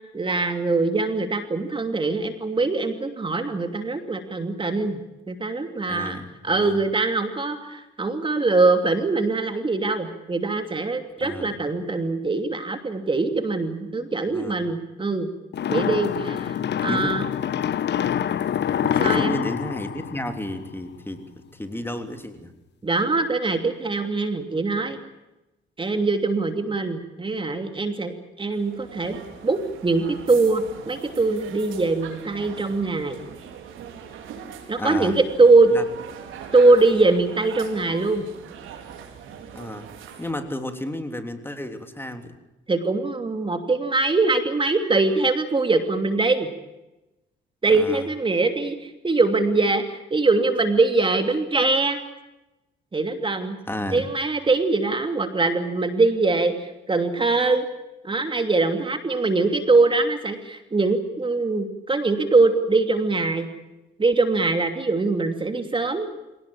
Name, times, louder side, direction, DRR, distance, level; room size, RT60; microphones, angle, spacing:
voice 1, 0.1-5.0 5.3-6.2 6.4-15.3 15.7-16.5 16.8-17.2 19.0-19.4 22.8-25.0 25.8-29.2 29.4-33.2 34.7-35.7 36.5-38.3 42.7-46.5 47.6-52.0 52.9-53.6 53.9-57.7 58.0-63.5 64.0-66.1, right 3 dB, 25° right, 7 dB, 2.9 m, -22 dB
voice 2, 5.9-6.8 11.2-11.6 14.3-14.6 16.9-17.3 19.0-21.2 21.5-22.5 34.8-35.2 35.7-35.8 39.3-39.9 40.2-42.4 47.7-48.1 53.7-54.1, left 1 dB, 10° left, 6 dB, 3.3 m, -32 dB
sound 1, 15.5-20.9, left 9 dB, 60° left, 1.2 m, -26 dB
sound 2, 28.5-40.3, right 7 dB, 85° right, 4.3 m, -41 dB
26.0 x 18.0 x 8.8 m, 0.98 s
cardioid pair, 90°, 20 cm